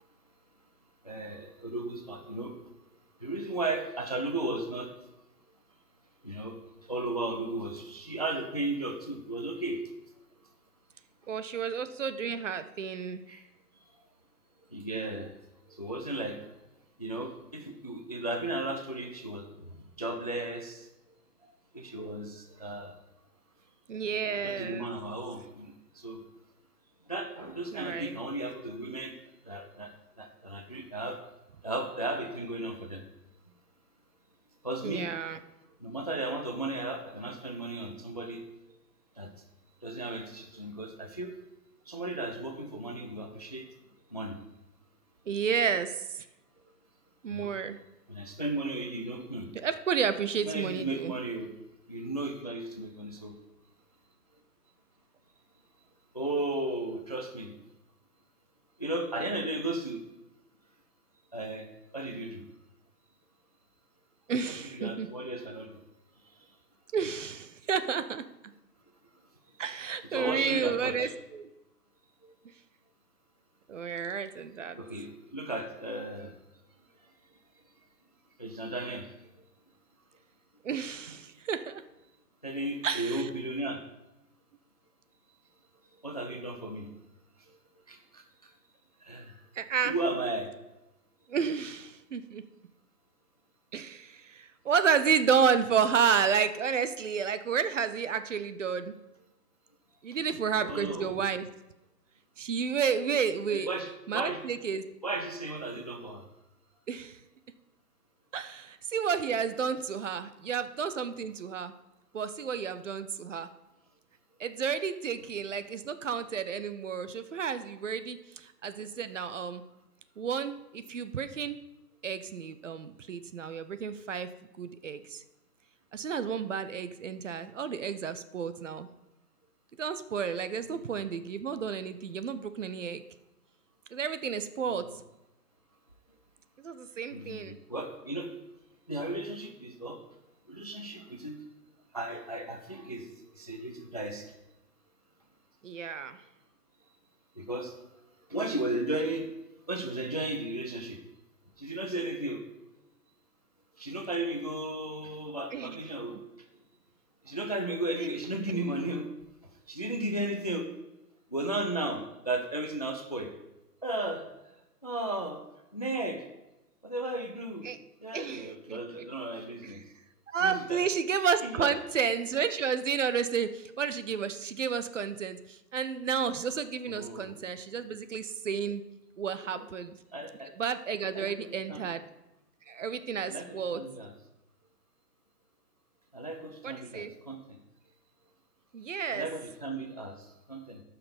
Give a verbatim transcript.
uh, Odogu's mark. You know, the reason why Achalugo was not, you know, all over Odogu was she had a paying job too. It was okay. Or she was also doing her thing. You get so it wasn't like you know if it, it would have been another story if she was jobless, if she was uh, not a woman of Yes. her own. So that those kind of things can Right. only happen to women that that that, that are doing that have, that have that have a thing going on for them. Because me, Yeah. no matter the amount of money I have, I cannot spend money on somebody that doesn't have anything to do because I feel somebody that is working for money will appreciate money. Yes. You know, More. when I spend money on you, you know, hmm, Everybody this appreciates man is to money make though. money. Oh. You know, you can use to make money. So, oh, trust me. You know, at the end of the day, it goes to uh, what did you do? What did you do that somebody else cannot do? Because what's something Real, that but taught it's you? we're right in that. Okay, look at uh, President Daniel telling a whole billionaire, "What have you done for me? Uh-uh. Who am I?" What has he done for her? Like honestly, like what has he actually done? You did it for her No, because it's your no. wife. She wait, wait, Why? wait. My own Why? take is Why is she saying what has he done for her? see what he has done to her. You have done something to her, but see what you have done to her. It's already taken, like it's not counted anymore. So far as you've already, as they said now, um, one if you breaking eggs ne- um plates now, you're breaking five good eggs. As soon as one bad eggs enter, all the eggs are spoiled now. You don't spoil. Like there's no point again. You've not done anything. You've not broken any egg. Because everything is spoiled. It's not the same thing. Well, you know, their relationship is well, relationship between I, I, I think is is a little dicey Yeah. because when she was enjoying when she was enjoying the relationship, she did not say anything. She don't carry me go vac- vacation. Oh. She don't carry me go anywhere. She don't give me money. Oh. She didn't give me anything. Oh. But now now that everything now spoiled. Uh, oh, Ned, whatever you do, yeah, yeah, but I don't know my business. Finish Oh, it please, she gave us at content. So when she was doing all those things, what did she give us? She gave us content. And now she's also giving us oh, content. She's just basically saying what happened. I, I, Bad egg has I like already entered. hospitality. Everything I has like spoiled. hospitality as I like What do you hospitality as say? content. I like what you Yes. term it as content.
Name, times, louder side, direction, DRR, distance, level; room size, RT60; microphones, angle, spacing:
voice 1, 1.0-2.5 3.2-4.9 6.2-6.6 6.8-9.8 13.3-13.4 14.7-15.3 15.7-16.4 17.0-20.9 21.7-22.9 24.4-26.2 27.1-29.1 29.5-31.2 31.6-33.0 34.6-35.1 35.8-38.4 39.2-39.3 39.8-41.3 41.9-43.7 44.1-44.4 47.3-47.5 48.1-49.5 50.4-51.5 51.9-53.4 56.1-57.5 58.8-60.0 61.3-61.7 61.9-62.4 64.5-65.7 70.1-71.1 72.2-72.3 74.8-76.3 78.4-79.1 82.4-83.8 86.0-86.9 87.9-88.5 89.0-89.4 89.8-90.5 100.6-101.2 103.5-104.4 105.0-106.2 130.6-130.9 134.7-134.9 137.1-138.3 138.9-140.0 140.5-141.4 141.9-143.1 143.4-144.3 147.4-147.8 148.3-149.3 149.7-151.0 151.6-152.4 153.8-156.2 157.3-159.1 159.7-160.7 161.3-163.3 163.8-164.2 164.8-165.4 165.7-166.2 166.8-167.7 168.0-169.8 170.4-170.8 171.4-171.8 176.9-177.4 179.6-179.7 180.1-180.5 181.1-181.9 183.3-184.1 186.1-187.6 189.1-190.8, right 2 dB, 25° left, 5 dB, 0.4 m, -35 dB
voice 2, 11.3-13.2 23.9-24.9 27.7-28.2 34.8-35.4 45.3-46.3 47.2-47.8 49.5-51.1 64.3-65.1 66.9-68.2 69.6-71.5 73.7-74.8 80.6-81.8 82.8-83.3 89.5-89.9 91.3-92.4 93.7-99.0 100.0-101.5 102.4-103.7 104.1-104.8 106.9-107.2 108.3-111.7 112.1-113.5 114.4-119.6 120.2-121.6 122.0-124.3 124.6-125.2 125.9-128.9 129.8-133.0 133.9-134.9 136.6-137.6 145.6-146.2 155.5-155.8 158.7-158.8 167.6-167.8 168.1-168.8 169.6-169.8 170.3-178.8 179.2-180.0 180.6-182.0 182.7-183.8 186.6-187.1 188.7-189.3, right 7 dB, 50° right, 12 dB, 0.7 m, -31 dB
14.0 x 5.8 x 5.1 m, 0.96 s
figure-of-eight pair, 145°, 48 cm